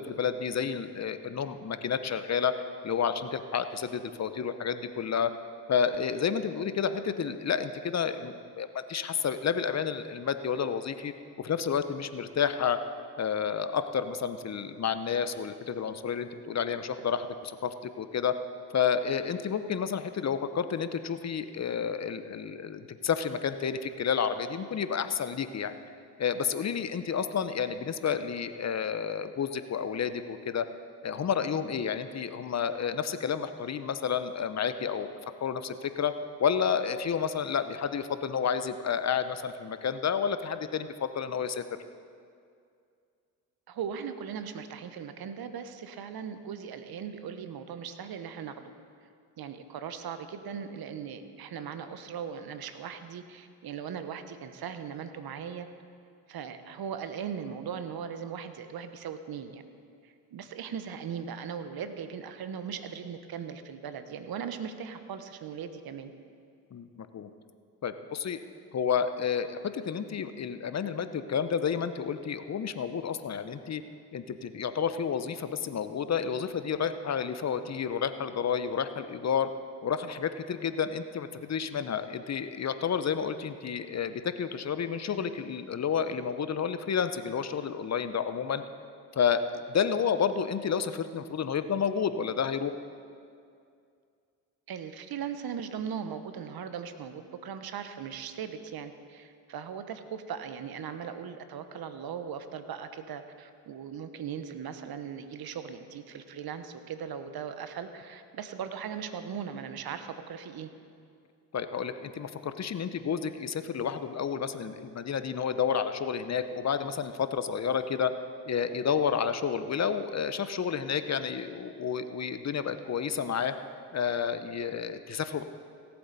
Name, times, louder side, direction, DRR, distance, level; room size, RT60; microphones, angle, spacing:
voice 1, 0.0-2.5 2.8-5.3 5.7-11.1 11.4-12.8 13.2-18.3 18.7-25.7 26.2-30.7 31.0-35.1 35.4-36.1 36.4-41.6 66.7-67.3 67.8-68.4 68.7-73.8 74.1-79.5 79.8-88.6 89.2-92.7 111.5-118.1 118.5-123.5 123.9-125.4, left 7 dB, 40° left, 11 dB, 0.8 m, -30 dB
voice 2, 43.7-48.7 49.4-55.7 56.3-59.6 60.0-66.1 94.7-110.7, right 7 dB, 55° right, 10 dB, 1.1 m, -39 dB
17.5 x 8.0 x 4.1 m, 2.3 s
supercardioid pair, 60°, 44 cm